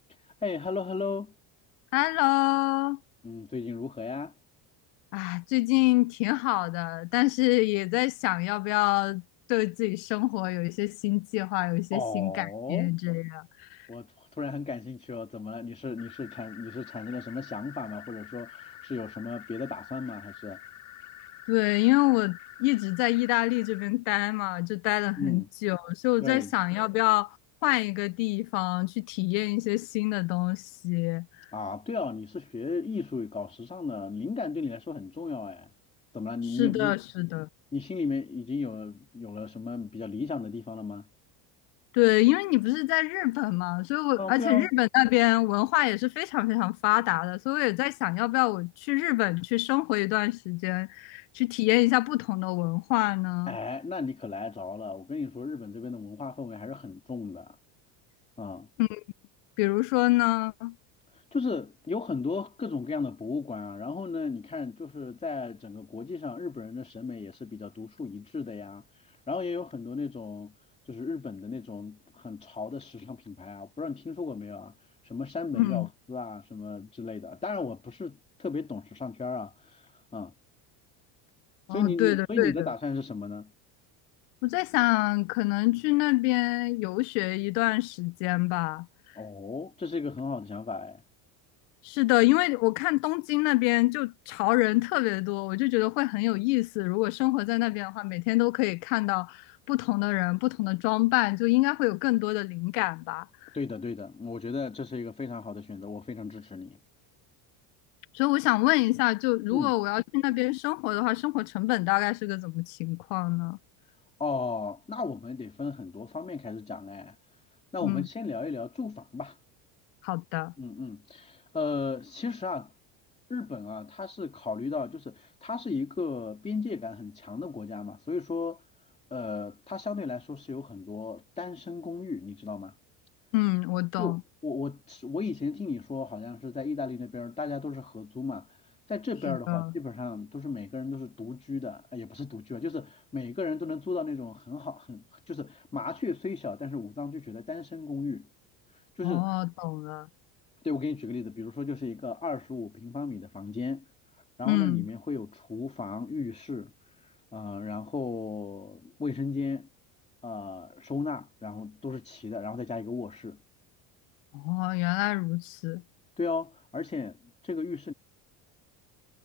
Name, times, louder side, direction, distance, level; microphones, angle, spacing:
voice 1, 0.2-1.3 3.2-4.3 11.9-12.9 13.9-20.6 25.2-25.5 26.2-26.5 31.5-35.7 36.1-37.0 37.7-41.1 44.2-44.7 53.5-57.6 58.4-58.7 61.1-70.5 70.8-80.3 81.7-83.5 89.2-91.0 103.5-106.8 109.5-109.7 114.2-117.4 117.7-119.4 120.6-122.7 123.3-128.6 129.1-132.8 134.0-148.3 148.7-149.3 150.6-153.8 154.4-159.7 160.2-163.4 166.2-167.9, left 4 dB, 15° left, 2.5 m, -35 dB
voice 2, 1.9-3.0 5.1-9.2 9.5-13.5 21.5-27.3 27.6-31.3 36.6-37.5 41.9-53.6 58.8-59.0 59.6-60.7 75.5-75.9 81.7-82.5 84.4-88.9 91.8-99.4 99.7-103.3 108.1-113.6 117.8-118.1 120.0-120.5 133.3-134.2 139.3-139.7 149.0-150.1 154.4-154.9 164.3-165.8, left 24 dB, 80° left, 0.9 m, -26 dB
sound 1, 16.0-23.9, left 12 dB, 45° left, 6.9 m, -47 dB
cardioid pair, 150°, 46 cm